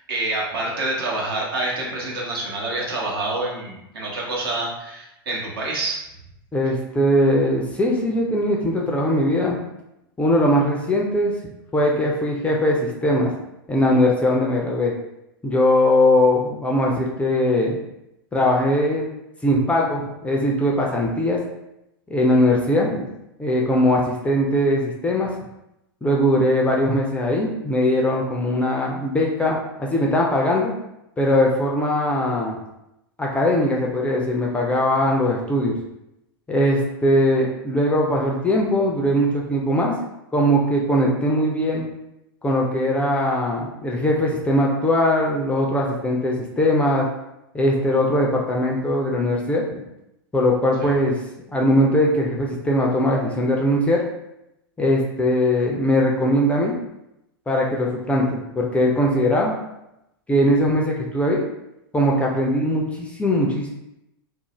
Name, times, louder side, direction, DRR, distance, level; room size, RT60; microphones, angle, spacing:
voice 1, 0.1-6.0 50.8-50.9, right 2 dB, 65° right, -4 dB, 0.9 m, -27 dB
voice 2, 6.5-9.6 10.2-11.3 11.7-13.3 13.7-14.9 15.4-17.8 18.3-19.1 19.4-21.4 22.1-23.1 23.4-25.3 26.0-30.7 31.2-32.6 33.2-35.8 36.5-39.9 40.3-41.9 42.4-47.1 47.5-49.8 50.3-51.2 51.5-54.0 54.8-56.8 57.5-59.5 60.3-61.4 61.9-63.7, left 1 dB, 10° left, -2 dB, 0.4 m, -20 dB
2.5 x 2.0 x 3.0 m, 0.87 s
hypercardioid pair, 95°, 13 cm